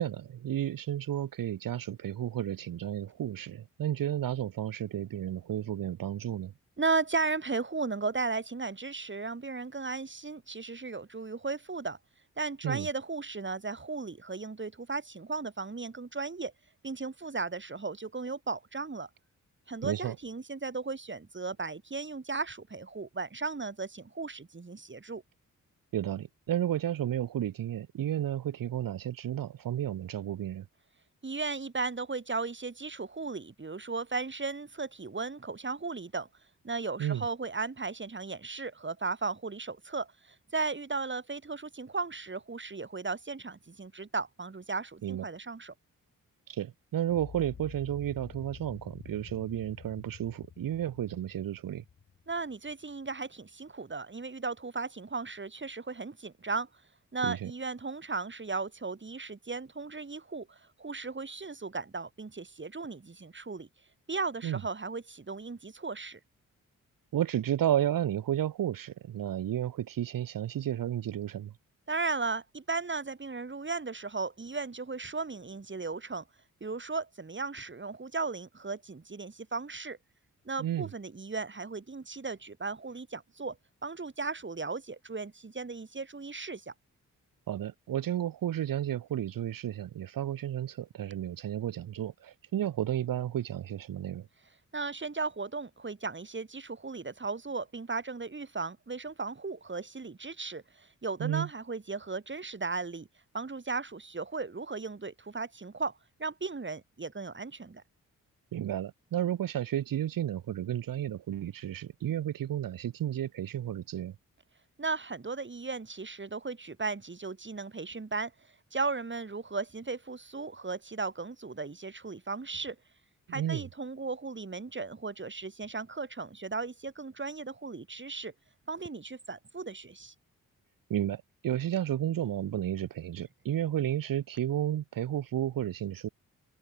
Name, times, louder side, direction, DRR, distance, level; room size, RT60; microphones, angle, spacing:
voice 1, 0.0-6.5 12.6-12.9 19.8-20.1 25.9-30.6 37.0-37.2 45.0-45.2 46.5-51.8 57.2-57.5 64.4-64.6 67.1-71.5 80.6-80.9 87.5-94.3 101.2-101.5 108.5-114.1 123.3-123.7 130.9-136.1, right 11 dB, 75° right, 1.5 m, -32 dB
voice 2, 6.8-12.0 12.4-16.5 16.8-19.1 19.7-25.2 31.2-36.3 36.6-45.7 52.3-56.7 57.1-63.7 64.1-66.2 71.9-76.2 76.6-80.0 80.5-83.6 83.8-86.7 94.7-103.1 103.3-105.9 106.2-107.8 114.8-118.3 118.7-122.8 123.3-128.3 128.7-130.1, right 4 dB, 35° right, 7.1 m, -36 dB
sound 1, 47.1-53.1, left 7 dB, 60° left, 6.9 m, -50 dB
open air
cardioid pair, 65°, 34 cm